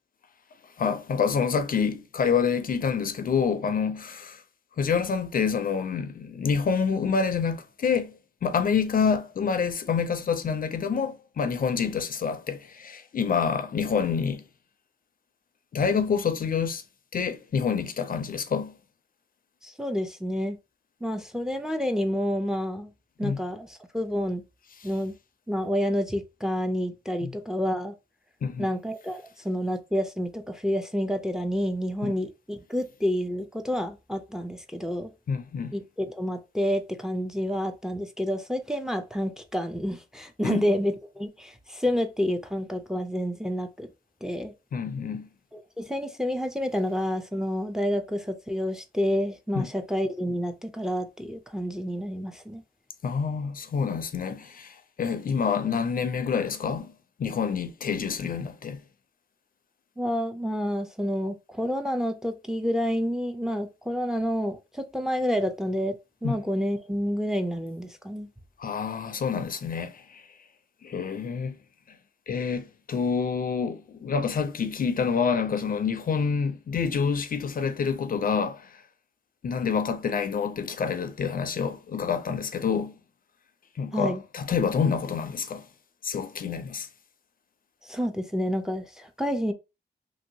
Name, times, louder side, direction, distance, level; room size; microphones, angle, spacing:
voice 1, 0.8-4.4 4.8-14.4 15.7-16.8 17.1-18.8 23.2-23.4 24.8-24.9 27.2-27.3 28.4-28.7 32.0-32.2 35.3-35.8 40.4-40.7 44.7-45.3 49.5-49.7 53.0-56.9 57.2-58.8 66.2-66.4 68.6-70.2 70.8-71.6 72.3-78.8 79.4-82.9 83.8-85.7 86.0-86.9, left 6 dB, 55° left, 0.4 m, -27 dB
voice 2, 19.6-20.6 21.0-22.9 23.2-23.7 23.9-24.4 24.8-25.1 25.5-27.9 28.6-35.1 35.7-43.9 44.2-44.5 45.5-52.6 60.0-65.9 66.2-68.3 83.9-84.2 87.9-89.5, equal, 5° right, 0.5 m, -29 dB
3.0 x 2.7 x 2.7 m
wide cardioid pair, 90°, 18 cm